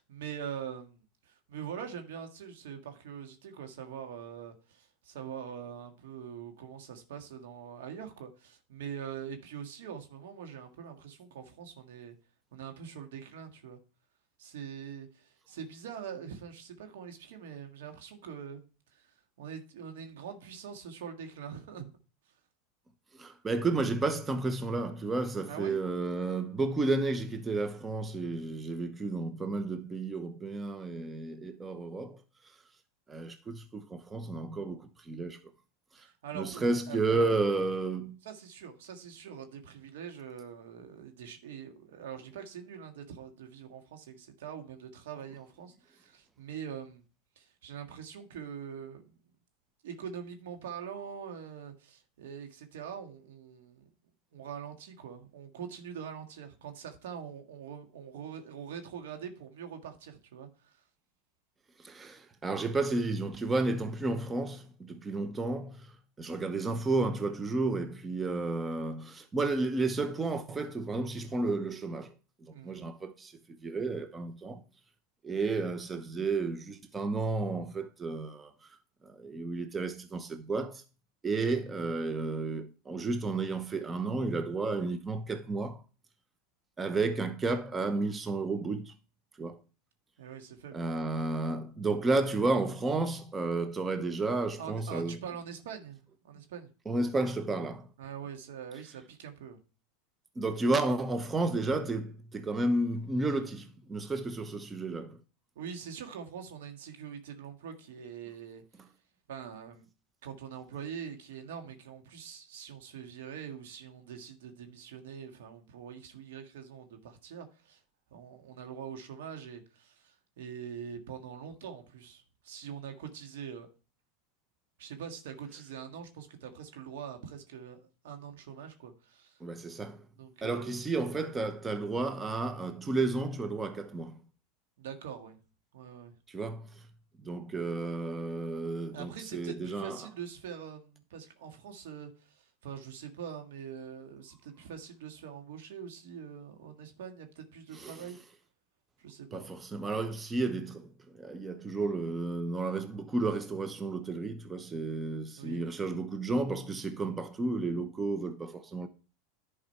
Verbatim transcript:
Mais, euh, mais voilà, j'aime bien, tu sais, c'est par curiosité, quoi, savoir, euh, savoir euh, un peu euh, comment ça se passe dans, ailleurs, quoi. Mais, euh, et puis aussi, en ce moment, moi, j'ai un peu l'impression qu'en France, on est, on est un peu sur le déclin, tu vois. C'est, c'est bizarre, hein, enfin, je sais pas comment l'expliquer, mais j'ai l'impression que on est, on est une grande puissance sur le déclin. Bah écoute, moi j'ai pas cette impression-là, tu vois, ça Ah fait ouais? euh, beaucoup d'années que j'ai quitté la France et j'ai vécu dans pas mal de pays européens et, et hors Europe. Euh, je trouve, je trouve qu'en France on a encore beaucoup de privilèges, quoi. Ne Alors, serait-ce que... euh, euh, ça c'est sûr, ça c'est sûr, des privilèges. Euh, des ch- et, alors je dis pas que c'est nul hein, d'être, de vivre en France, et cetera, ou même de travailler en France, mais euh, j'ai l'impression que économiquement parlant, euh, et etc., on, on- on ralentit quoi. On continue de ralentir. Quand certains ont, ont re- ont re- ont rétrogradé pour mieux repartir, tu vois. Alors j'ai pas ces visions, tu vois, n'étant plus en France depuis longtemps, je regarde les infos, hein, tu vois, toujours, et puis euh, moi les, les seuls points en fait, par exemple si je prends le, le chômage, donc moi j'ai un pote qui s'est fait virer il y a pas longtemps, et euh, ça faisait juste un an en fait euh, et où il était resté dans cette boîte. Et euh, en, juste en ayant fait un an, il a droit à uniquement quatre mois avec un cap à mille cent euros brut. Tu vois. Et oui, c'est faible. Euh, donc là, tu vois, en France, euh, tu aurais déjà, je En- pense, ah, euh, tu parles en Espagne? En Espagne? en Espagne, je te parle là. Ah ouais, ça, oui, ça pique un peu. Donc tu vois, en, en France, déjà, tu es, quand même mieux loti, ne serait-ce que sur ce sujet-là. Oui, c'est sûr qu'en France, on a une sécurité de l'emploi qui est, enfin, quand on est employé, qui est énorme et qu'en plus, si on se fait virer ou si on décide de démissionner, enfin, ou pour X ou Y raison de partir, on, on a le droit au chômage et, et pendant longtemps en plus. Si on a cotisé, euh, je sais pas si tu as cotisé un an, je pense que tu as presque le droit à presque un an de chômage, quoi. Bah, c'est ça. Donc, Alors euh, qu'ici, en fait, tu as, le droit à, à- tous les ans, tu as le droit à quatre mois. d'accord, oui. Ouais, ouais, ouais. Tu vois. Donc, euh, donc Après, c'est c'est peut-être plus facile déjà. de se faire. Euh, parce qu'en France, euh, enfin, je sais pas, hein, mais euh, c'est peut-être plus facile de se faire embaucher aussi. Euh, en Espagne, il y a peut-être plus de travail. Je sais Pas pas. forcément. Alors, si, il y a des tra- il y a toujours le, dans la, res- beaucoup de la restauration, l'hôtellerie, tu vois, c'est, c'est- ils Oui. recherchent beaucoup de gens parce que c'est comme partout, les locaux veulent pas forcément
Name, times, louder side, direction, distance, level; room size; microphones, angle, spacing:
voice 1, 0.0-12.1 12.5-13.8 14.4-18.6 18.9-19.1 19.4-21.9 25.5-25.8 36.0-37.4 38.2-47.0 47.3-49.1 49.8-53.9 54.3-60.5 72.5-72.8 90.2-90.8 94.6-96.7 98.0-99.6 105.5-108.6 109.3-109.9 110.2-117.8 118.1-123.7 124.8-129.4 130.2-130.8 134.8-135.4 135.7-136.1 138.9-148.2 149.0-149.4 155.4-155.6, right 8 dB, 75° right, 1.7 m, -43 dB
voice 2, 23.2-32.2 33.1-35.4 36.0-36.1 36.3-38.2 61.8-65.9 66.2-72.1 72.6-73.3 73.6-74.6 75.2-78.7 79.0-80.8 81.2-85.8 86.8-88.9 89.4-89.6 90.7-95.2 96.9-97.9 100.4-105.2 129.4-130.0 130.4-134.2 136.3-136.8 137.2-140.0 147.7-148.0 149.3-158.9, right 3 dB, 20° right, 0.9 m, -32 dB
10.5 x 4.9 x 4.4 m
hypercardioid pair, 100°, 0 cm